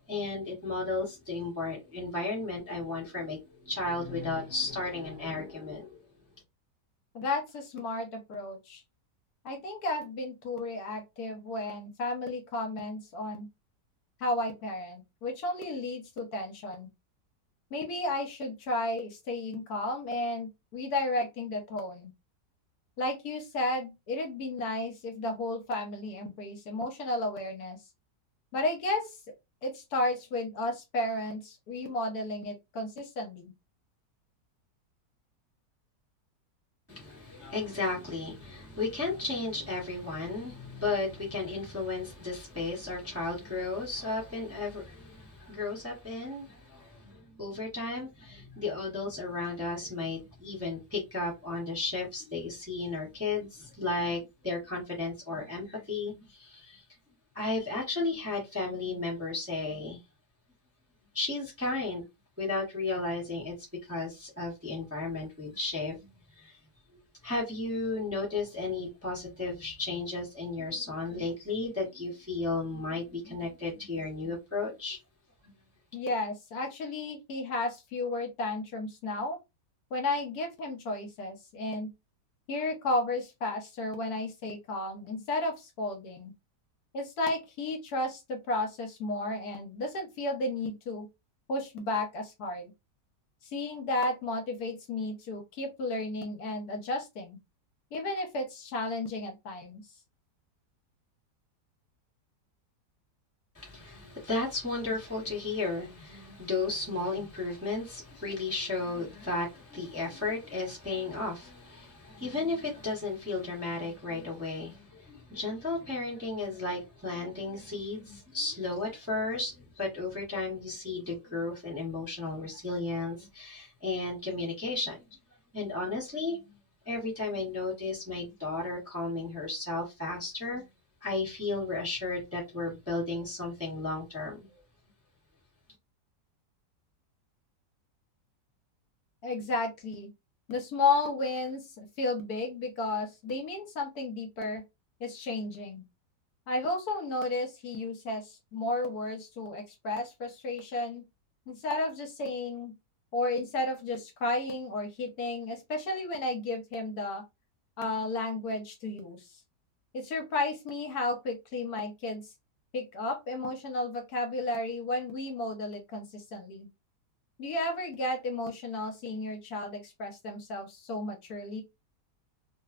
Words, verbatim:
and it models the envir- environment I want from a child without starting an argument. That's a smart approach. I think I've been too reactive when family comments on how I parent, which only leads to tension. Maybe I should try staying calm and redirecting the tone. Like you said, it'd be nice if the whole family embraced emotional awareness. But I guess it starts with us parents remodeling it consistently. Exactly. We can't change everyone, but we can influence the space our child grows up in ever grows up in. Over time, the adults around us might even pick up on the shifts they see in our kids, like their confidence or empathy. I've actually had family members say, she's kind, without realizing it's because of the environment we've shaped. Have you noticed any positive changes in your son lately that you feel might be connected to your new approach? Yes, actually, he has fewer tantrums now when I give him choices, and he recovers faster when I stay calm instead of scolding. It's like he trusts the process more and doesn't feel the need to push back as hard. Seeing that motivates me to keep learning and adjusting, even if it's challenging at times. That's wonderful to hear. Those small improvements really show that the effort is paying off, even if it doesn't feel dramatic right away. Gentle parenting is like planting seeds, slow at first, but over time you see the growth in emotional resilience and communication. And honestly, every time I notice my daughter calming herself faster, I feel reassured that we're building something long term. Exactly. The small wins feel big because they mean something deeper is changing. I've also noticed he uses more words to express frustration instead of just saying or instead of just crying or hitting, especially when I give him the uh, language to use. It surprised me how quickly my kids pick up emotional vocabulary when we model it consistently. Do you ever get emotional seeing your child express themselves so maturely?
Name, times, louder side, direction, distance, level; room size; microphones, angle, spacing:
voice 1, 0.1-6.0 36.9-56.8 57.3-60.0 61.1-62.0 62.4-63.6 63.8-66.6 67.2-75.0 103.5-125.0 125.5-126.6 126.8-130.7 131.0-134.6, left 3 dB, 10° right, 0.7 m, -34 dB
voice 2, 7.1-8.8 9.4-13.5 14.2-16.9 17.7-22.1 23.0-27.8 28.5-29.2 29.6-33.5 75.9-79.4 79.9-81.9 82.5-86.3 86.9-91.1 91.5-92.7 93.4-97.4 97.9-99.8 139.2-140.1 140.5-144.6 145.0-145.8 146.5-151.0 151.5-152.7 153.1-157.2 157.8-159.3 159.9-162.2 162.7-166.7 167.4-171.6, left 2 dB, 70° left, 1.1 m, -33 dB
3.0 x 2.0 x 2.3 m
omnidirectional pair, 1.8 m